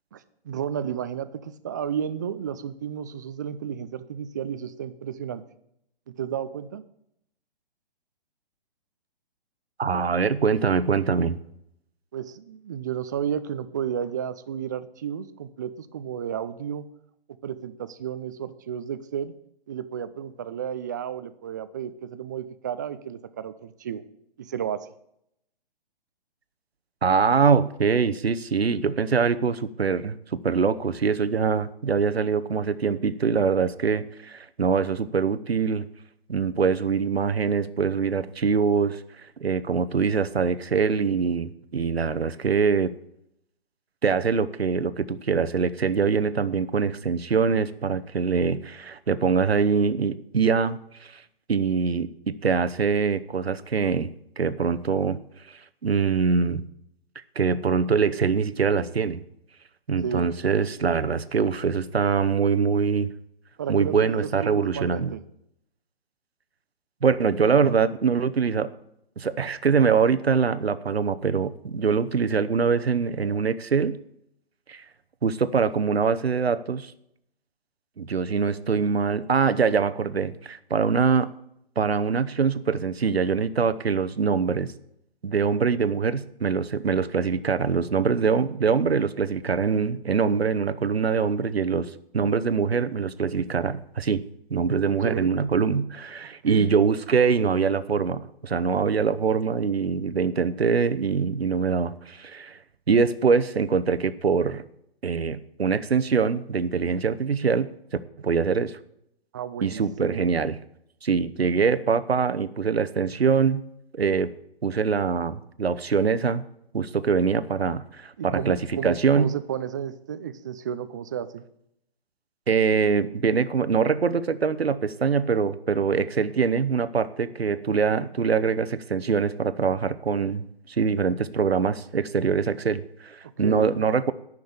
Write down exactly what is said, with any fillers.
Ronald, imagínate que estaba viendo los últimos usos de la inteligencia artificial y eso está impresionante. ¿Sí? ¿Te has dado cuenta? A ver, cuéntame, cuéntame. Pues yo no sabía que uno podía ya subir archivos completos como de audio o presentaciones o archivos de Excel y le podía preguntarle a I A o le podía pedir que se lo modificara y que le sacara otro archivo y se lo hace. Ah, ok, sí, sí, yo pensé algo súper, súper loco, sí, eso ya, ya había salido como hace tiempito y la verdad es que no, eso es súper útil, mm, puedes subir imágenes, puedes subir archivos, eh, como tú dices, hasta de Excel y, y la verdad es que te hace lo que, lo que tú quieras. El Excel ya viene también con extensiones para que le, le pongas ahí I A y, y te hace cosas que, que de pronto, mm, que de pronto el Excel ni siquiera las tiene. Sí, Entonces, la verdad es que uf, eso está muy, muy, ¿para qué muy lo bueno, utilizas está tú revolucionando. normalmente? Bueno, yo la verdad no lo utilizo, o sea, es que se me va ahorita la, la paloma, pero yo lo utilicé alguna vez en, en un Excel, justo para como una base de datos. Yo si no estoy mal. Ah, ya, ya me acordé. Para una, para una acción súper sencilla, yo necesitaba que los nombres de hombre y de mujer me los, me los clasificaran. Los nombres de, hom- de hombre los clasificara en, en hombre, en una columna de hombre, y los nombres de mujer me los clasificara así, nombres de mujer en una columna. Y Sí, yo busqué y no había la forma, o sea, no había la forma y le intenté y, y no me daba. Y después encontré que por eh, una extensión de inteligencia artificial se podía hacer eso. ah, Y súper buenísimo. genial. Sí, llegué, papá, y puse la extensión, eh, puse la, la opción esa, justo que venía para, ¿Y para cómo, cómo, cómo se clasificación. pone esa este- extensión o cómo se hace? Eh, viene como, no recuerdo exactamente la pestaña, pero, pero Excel tiene una parte que tú le, a- tú le agregas extensiones para trabajar con sí, diferentes programas exteriores a Excel. Ok, No, no recuerdo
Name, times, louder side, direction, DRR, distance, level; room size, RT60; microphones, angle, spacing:
voice 1, 0.1-5.4 6.1-6.8 12.1-16.9 17.4-19.3 19.7-24.0 24.4-24.9 60.0-60.3 63.6-65.2 95.0-95.3 96.4-96.7 109.3-110.3 118.2-121.4 133.4-133.7, right 8 dB, 20° right, 13 dB, 0.4 m, -32 dB
voice 2, 9.8-11.4 27.0-35.9 36.3-42.9 44.0-51.2 51.5-54.1 54.4-55.2 55.5-56.6 57.4-59.2 59.9-63.1 63.7-65.1 67.0-68.7 69.2-74.0 74.7-74.8 75.2-76.9 78.0-81.3 81.8-84.7 85.2-94.2 94.5-102.6 102.9-104.6 105.0-107.7 108.2-108.8 109.6-110.6 111.0-113.6 113.9-114.3 114.6-116.4 116.7-118.6 118.8-119.3 122.5-134.1, right 5 dB, 85° right, 13 dB, 0.9 m, -23 dB
10.5 x 6.3 x 8.7 m, 0.75 s
figure-of-eight pair, 135°, 30 cm